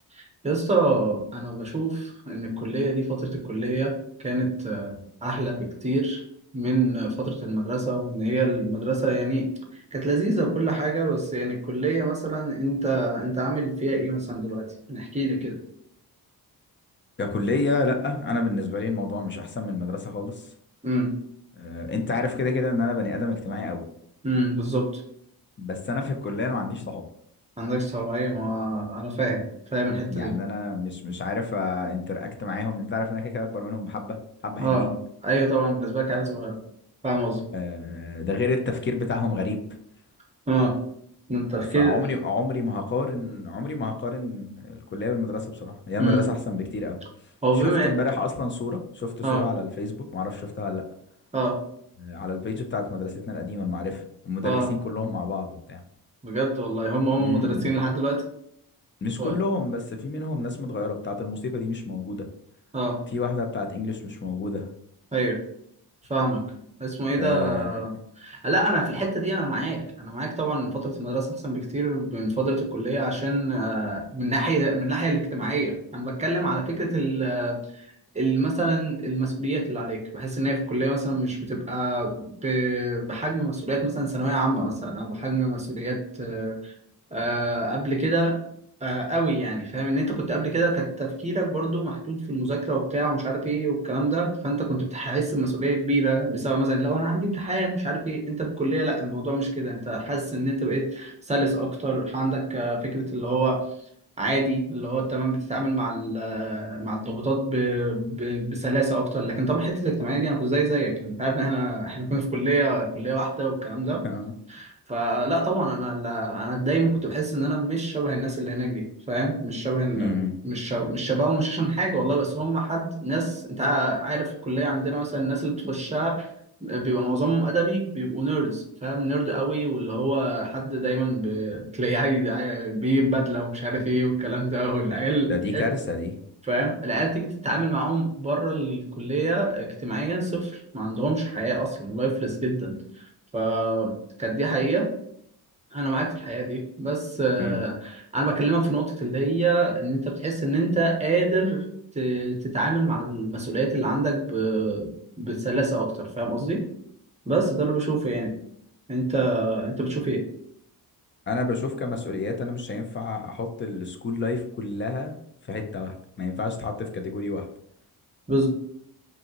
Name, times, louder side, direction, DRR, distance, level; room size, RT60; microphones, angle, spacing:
voice 1, 0.1-3.9 4.2-6.2 6.5-15.6 20.8-21.1 24.2-25.0 27.6-29.4 29.7-30.3 34.6-34.9 35.2-36.6 37.0-37.4 40.5-40.7 41.3-42.0 46.0-46.2 47.4-47.9 49.2-49.4 51.3-51.6 54.4-54.7 56.2-58.2 59.2-59.4 62.7-63.0 65.1-65.4 66.1-66.4 66.8-77.9 78.1-86.7 87.1-88.4 88.8-103.6 104.2-114.0 114.5-126.3 126.6-135.7 136.5-142.8 143.3-144.9 145.7-151.6 151.9-156.6 157.3-158.3 158.9-160.2 168.3-168.5, right 2 dB, 15° right, 1 dB, 0.9 m, -26 dB
voice 2, 17.2-20.5 21.6-23.8 25.6-27.0 30.1-34.2 34.4-34.9 37.5-39.6 41.7-47.0 47.5-50.8 52.0-55.8 57.2-57.8 59.0-62.3 63.1-64.7 67.2-67.8 114.0-114.3 119.9-120.3 135.3-136.2 147.4-147.6 161.3-167.5, left 3 dB, 30° left, 5 dB, 0.6 m, -29 dB
5.1 x 2.7 x 2.9 m, 0.70 s
wide cardioid pair, 145°, 39 cm